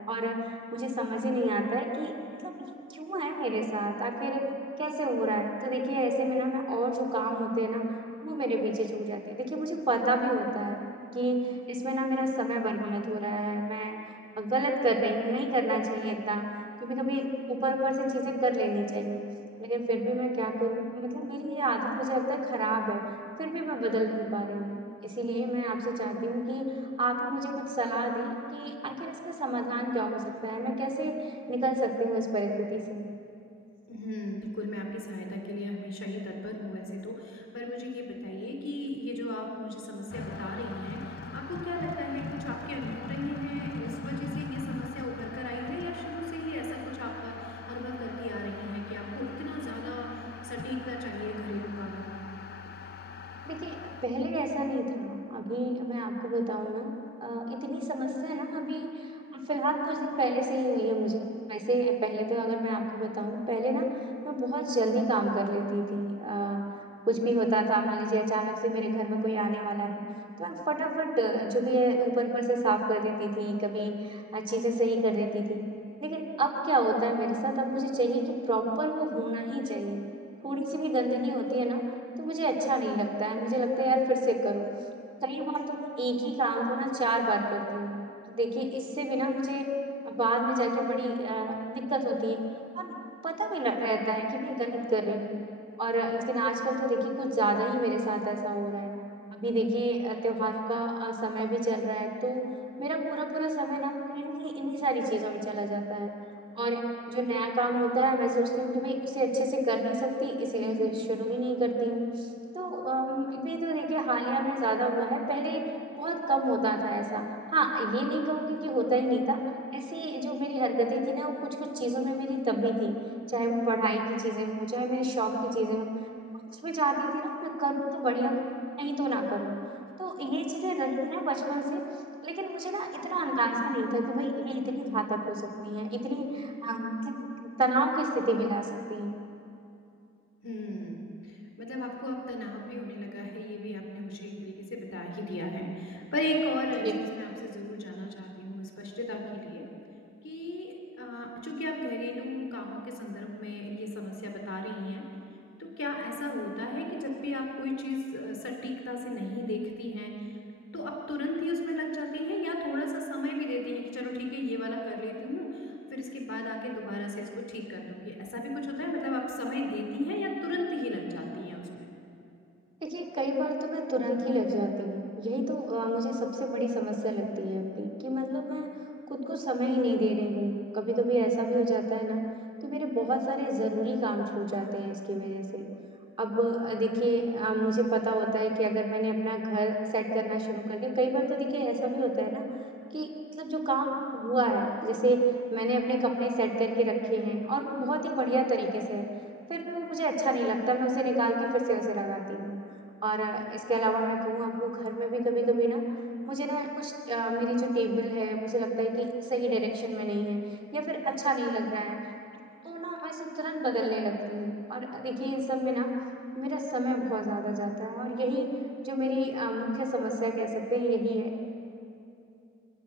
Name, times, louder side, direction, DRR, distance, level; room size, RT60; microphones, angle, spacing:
voice 1, 0.1-2.1 2.4-2.6 2.9-4.4 4.8-7.9 8.2-10.8 11.1-14.0 14.4-16.4 16.8-19.2 19.6-23.0 23.4-24.7 25.0-33.0 53.4-61.2 61.5-63.9 64.2-66.6 67.1-70.0 70.4-75.6 76.0-80.0 80.4-81.8 82.2-84.6 85.2-87.9 88.4-89.7 90.0-92.9 93.2-95.4 95.8-98.9 99.3-102.5 102.8-106.1 106.6-106.8 107.1-112.3 112.5-115.6 116.0-117.2 117.5-119.4 119.7-122.9 123.3-126.0 126.6-128.5 128.8-129.5 130.0-131.8 132.2-139.1 146.8-146.9 172.8-178.7 179.1-182.3 182.6-185.7 186.2-192.4 192.9-193.1 193.3-199.0 199.5-202.5 203.0-205.9 206.2-210.4 210.7-212.0 212.6-215.9 216.4-218.5 218.8-221.4, right 1 dB, 25° right, 2 dB, 2.6 m, -29 dB
voice 2, 33.9-41.0 41.3-50.1 50.4-52.2 110.5-110.8 140.4-141.0 141.6-149.6 150.2-155.0 155.6-160.1 160.7-171.9, left 1 dB, 70° left, 3 dB, 3.2 m, -35 dB
sound 1, 40.1-54.1, left 4 dB, 50° left, 0.7 m, -41 dB
25.5 x 20.0 x 7.7 m, 2.6 s
head